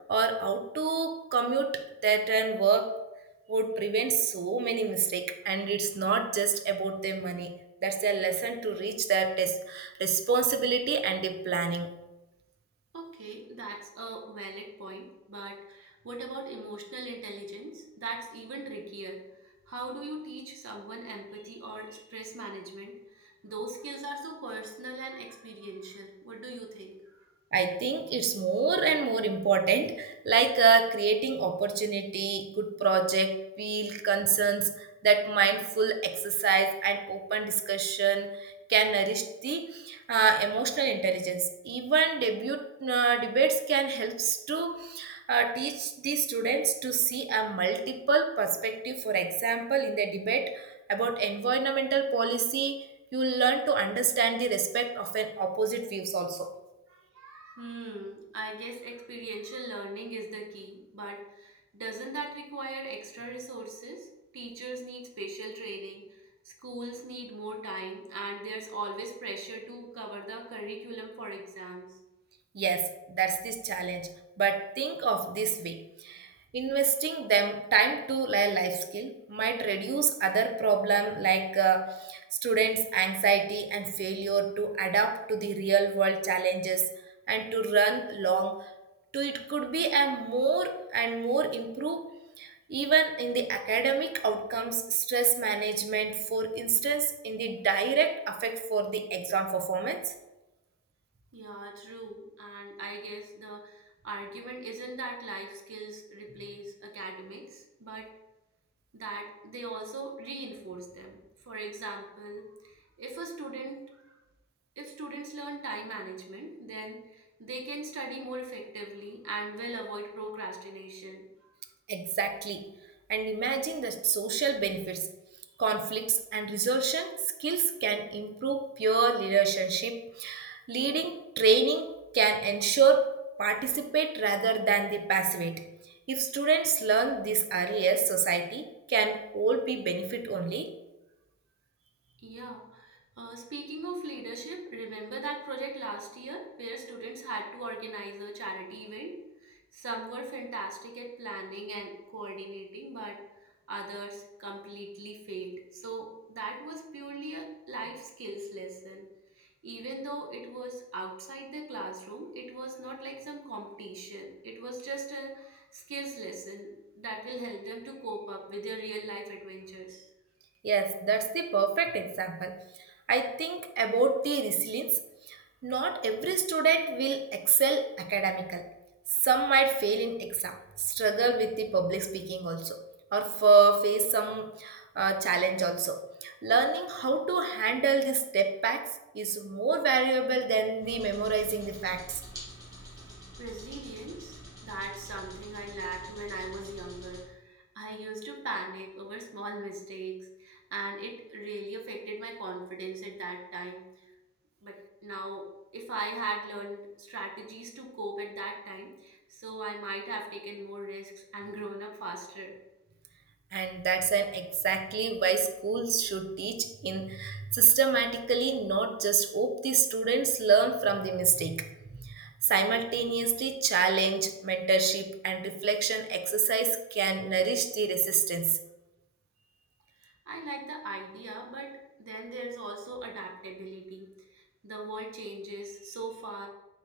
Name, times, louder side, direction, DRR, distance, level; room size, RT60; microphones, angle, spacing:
voice 1, 0.1-3.0 3.5-7.5 7.8-11.9 27.5-52.9 53.1-56.5 72.5-74.1 74.4-76.3 76.5-86.9 87.3-88.7 89.1-92.1 92.4-100.1 121.9-122.7 123.1-125.1 125.6-135.7 136.1-140.7 170.6-172.6 173.1-175.0 175.3-178.6 179.2-180.6 180.8-182.8 183.1-188.9 189.1-192.2 213.5-221.6 221.9-228.5, right 5 dB, 50° right, 9 dB, 0.3 m, -27 dB
voice 2, 12.9-27.2 56.9-64.1 64.3-72.0 101.3-108.1 108.9-111.2 111.5-114.2 114.8-121.3 142.2-153.2 153.7-159.1 159.4-170.1 193.4-204.1 204.6-204.8 205.0-205.5 205.7-212.6 230.0-236.5, right 2 dB, 90° right, 2 dB, 0.7 m, -40 dB
sound 1, 190.8-197.2, equal, 20° right, 1.1 m, -47 dB
4.5 x 3.5 x 2.6 m, 0.98 s
head